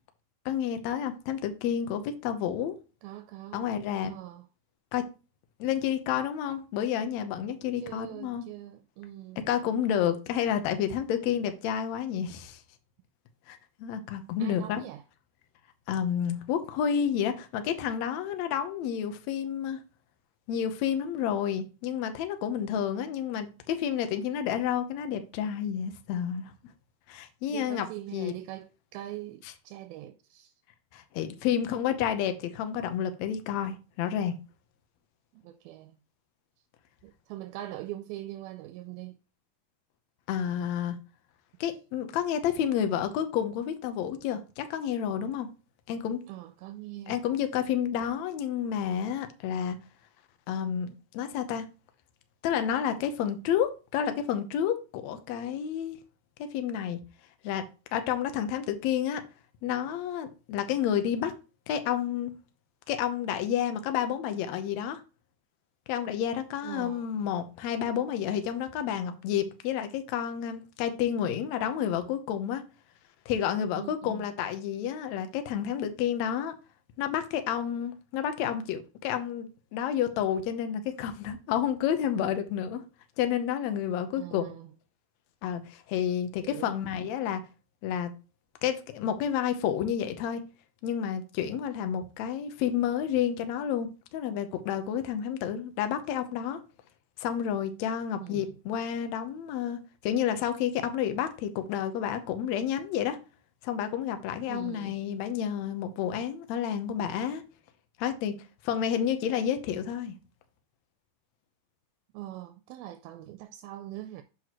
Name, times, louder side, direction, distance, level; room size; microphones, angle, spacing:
voice 1, 0.4-2.8 3.5-4.1 4.9-5.0 5.6-8.4 9.5-12.6 13.5-14.9 15.9-19.8 20.5-26.5 27.1-27.9 28.1-28.3 30.9-34.3 40.3-41.0 41.6-45.5 45.9-46.2 47.1-49.8 50.5-51.6 52.4-56.0 56.4-57.0 57.4-57.6 57.9-59.2 59.6-61.3 61.7-62.3 62.9-65.0 65.9-72.6 73.2-76.5 77.0-82.8 83.2-84.4 85.4-87.4 87.8-88.1 88.6-90.4 90.8-96.6 97.2-103.2 103.6-107.4 108.0-108.3 108.6-110.1, left 9 dB, 80° left, 1.6 m, -30 dB
voice 2, 3.0-3.7 4.0-4.5 7.8-9.4 14.4-15.0 27.5-30.5 35.3-36.0 37.0-39.2 46.3-47.2 66.6-67.1 73.8-74.3 84.2-84.7 86.4-86.8 98.2-98.5 104.5-105.0 112.1-114.2, right 14 dB, 85° right, 2.4 m, -42 dB
7.5 x 5.9 x 3.0 m
omnidirectional pair, 4.3 m